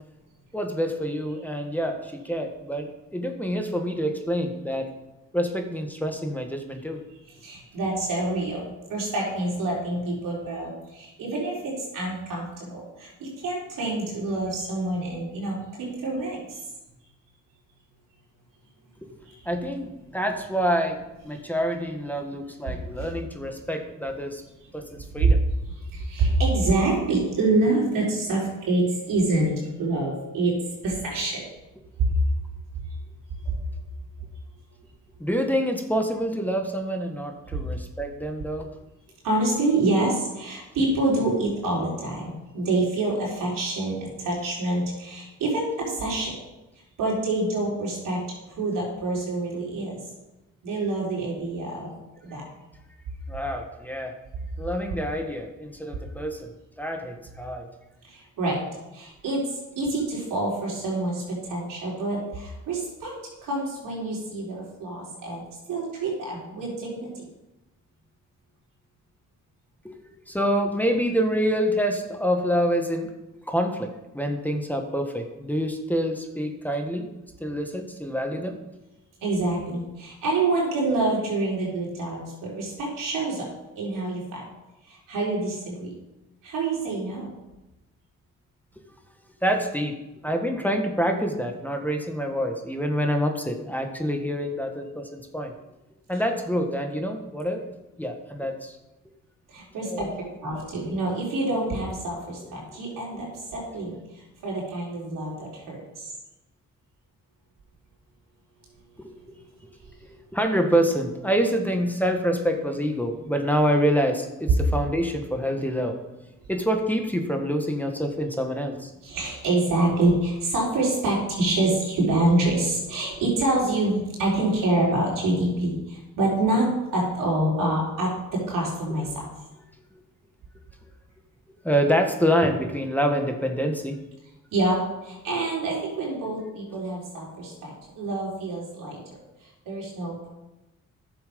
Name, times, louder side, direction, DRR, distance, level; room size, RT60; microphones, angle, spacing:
voice 1, 0.5-4.9 5.3-7.0 19.0-19.1 19.4-24.4 24.7-25.4 35.2-38.7 53.3-54.2 54.6-56.5 56.8-57.7 69.8-70.0 70.3-73.1 73.5-77.1 77.4-78.6 89.4-90.0 90.2-95.5 96.1-97.6 98.0-98.8 99.8-100.2 100.5-100.6 102.7-102.8 103.1-103.2 109.0-109.4 110.3-116.0 116.5-118.9 131.6-134.0, equal, 5° left, 3 dB, 1.5 m, -26 dB
voice 2, 7.4-8.6 8.9-16.6 19.3-19.4 22.7-23.1 25.2-25.3 25.9-30.6 30.8-31.4 32.0-32.1 39.2-46.3 47.0-50.0 50.6-52.4 58.0-58.6 58.9-63.1 63.4-65.4 65.7-67.2 79.2-83.5 83.8-84.4 84.9-85.9 86.4-87.3 99.5-100.1 100.4-104.0 104.4-106.1 119.0-126.7 126.9-129.3 134.5-139.0 139.4-140.3, right 2 dB, 85° right, -4 dB, 4.0 m, -26 dB
10.5 x 7.1 x 5.2 m, 0.99 s
supercardioid pair, 55°, 32 cm